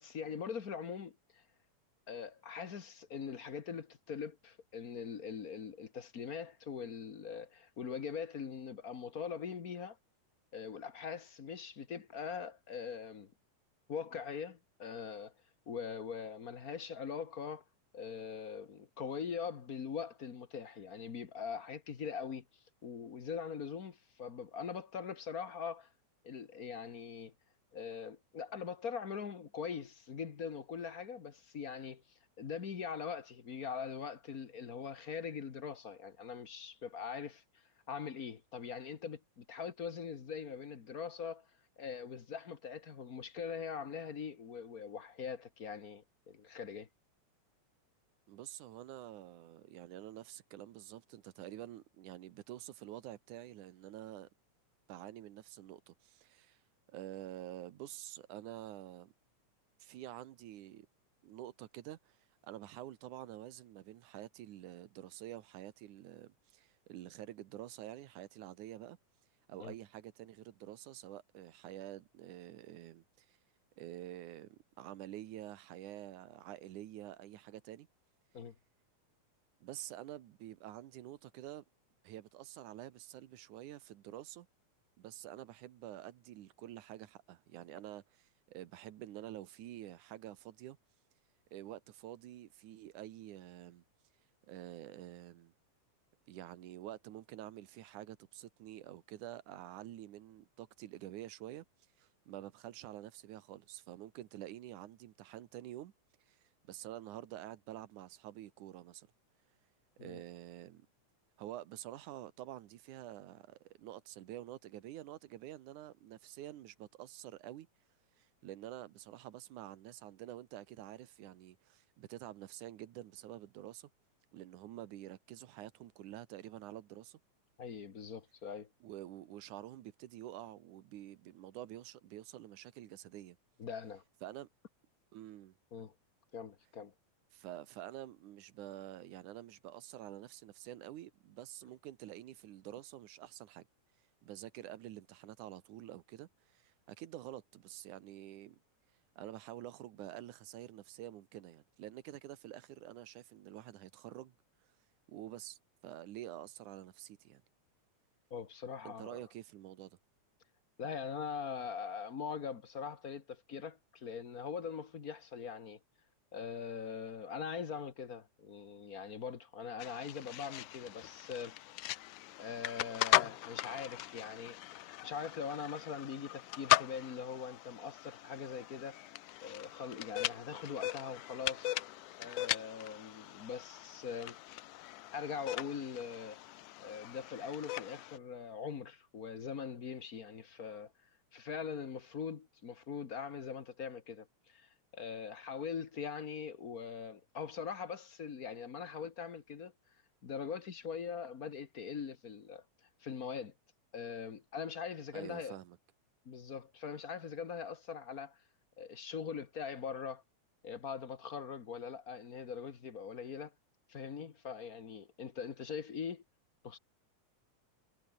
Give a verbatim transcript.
بس يعني برضه في العموم، آه، حاسس ان الحاجات اللي بتطلب، ان ال- ال- ال- التسليمات وال- والواجبات اللي نبقى مطالبين بيها، آه، والابحاث مش بتبقى آم، واقعيه، آه، و- وملهاش علاقه آم، قويه بالوقت المتاح. يعني بيبقى حاجات كتيره قوي وزياده عن اللزوم، فببقى انا بضطر بصراحه ال- يعني آه، لا انا بضطر اعملهم كويس جدا وكل حاجه، بس يعني ده بيجي على وقتي، بيجي على الوقت ال- اللي هو خارج الدراسه. يعني انا مش ببقى عارف اعمل ايه. طب يعني انت بت- بتحاول توازن ازاي ما بين الدراسه آه، والزحمه بتاعتها والمشكله اللي هي عاملاها دي و- و- وحياتك يعني الخارجيه؟ بص، هو انا يعني انا نفس الكلام بالظبط. انت تقريبا يعني بتوصف الوضع بتاعي، لان انا بعاني من نفس النقطة. أه بص، انا في عندي نقطة كده. انا بحاول طبعا اوازن ما بين حياتي الدراسية وحياتي ال- اللي خارج الدراسة، يعني حياتي العادية بقى، او مم. اي حاجة تاني غير الدراسة، سواء آه، حياة آه، آه، آه، عملية، حياة عائلية، اي حاجة تاني. مم. بس انا بيبقى عندي نقطة كده، هي بتأثر عليا بالسلب شوية في الدراسة. بس انا بحب ادي لكل حاجة حقها. يعني انا آه، بحب ان انا لو في حاجة فاضية، آه، وقت فاضي في اي آم، آه، آم، يعني وقت ممكن اعمل فيه حاجة تبسطني او كده، اعلي من طاقتي الإيجابية شوية، ما ببخلش على نفسي بيها خالص. فممكن تلاقيني عندي امتحان تاني يوم، بس انا النهاردة قاعد بلعب مع اصحابي كورة مثلا. مم. هو بصراحة طبعا دي فيها نقط سلبية ونقط إيجابية. نقط إيجابية إن أنا نفسيا مش بتأثر قوي، لأن أنا بصراحة بسمع عن ناس عندنا، وأنت أكيد عارف يعني، بتتعب نفسيا جدا بسبب الدراسة، لأن هم بيركزوا حياتهم كلها تقريبا على الدراسة. اي بالظبط، اي. و- و- وشعرهم بيبتدي يقع، والموضوع بيوصل بيوصل لمشاكل جسدية. ده انا. فأنا مم. مم. كمل كمل. ف... فانا مش ب... يعني انا مش باثر على نفسي نفسيا قوي، بس ممكن تلاقيني في الدراسه مش احسن حاجه، بذاكر قبل الامتحانات على طول او كده. اكيد ده غلط، بس يعني انا بحاول اخرج باقل خسائر نفسيه ممكنه، يعني لان كده كده في الاخر انا شايف ان الواحد هيتخرج وبس، فليه اثر على نفسيتي يعني؟ هو انت بصراحه، رايك ايه في الموضوع ده؟ لا يعني انا معجب بصراحه بطريقه تفكيرك، لان هو ده المفروض يحصل يعني. آه، انا عايز اعمل كده. مم، يعني برضو انا انا عايز ابقى بعمل كده، بس آه، مش عارف يعني. مش عارف لو انا مثلا بيجي تفكير في بالي اللي هو انت مقصر في حاجه زي كده، آه، خل يعني هتاخد وقتها وخلاص. آم، بس آم، ارجع واقول آه، آه، ده في الاول وفي الاخر آه، عمر وزمن بيمشي يعني. ف ففعلا المفروض المفروض اعمل زي ما انت تعمل كده. آه، حاولت يعني و... او بصراحه، بس ال- يعني لما انا حاولت اعمل كده درجاتي شويه بدات تقل في ال... في المواد. آه، انا مش عارف اذا كان ده ايوه هي... فاهمك. بالظبط. فانا مش عارف اذا كان ده هيأثر على الشغل بتاعي بره بعد ما اتخرج ولا لا، ان هي درجاتي تبقى قليله. فاهمني؟ فيعني انت انت شايف ايه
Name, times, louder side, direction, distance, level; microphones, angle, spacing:
voice 1, 0.0-1.4 2.1-10.0 10.5-13.3 13.9-15.3 15.7-17.6 17.9-22.4 22.8-25.9 26.2-27.3 27.7-32.0 32.4-37.4 37.9-41.4 41.8-46.9 69.6-69.7 78.3-78.5 110.0-110.2 127.6-128.7 133.6-134.0 135.7-135.9 136.3-136.9 158.3-159.2 160.8-165.8 166.3-171.6 172.4-181.7 182.2-184.4 185.1-186.4 186.8-190.9 191.3-199.7 200.2-202.6 203.0-203.5 203.9-205.5 206.2-208.4 208.8-210.2 210.6-213.5 213.9-216.2 216.6-216.8, left 6 dB, 40° left, 1.3 m, -42 dB
voice 2, 48.3-54.3 54.9-56.6 56.9-59.1 59.8-60.9 61.2-62.2 62.4-69.0 69.5-73.4 73.8-77.9 79.6-81.6 82.0-84.5 85.0-90.8 91.5-93.8 94.5-95.5 96.3-101.6 102.0-105.9 106.3-106.4 106.7-109.1 110.0-110.8 111.4-117.7 118.2-123.9 124.3-127.2 128.8-133.4 134.2-134.5 135.1-135.6 137.3-143.7 144.2-148.6 149.2-154.3 155.1-157.4 158.8-160.0 205.1-205.8, right 13 dB, 85° right, 2.7 m, -48 dB
sound 1, 169.8-188.2, left 17 dB, 80° left, 2.1 m, -38 dB
omnidirectional pair, 3.5 m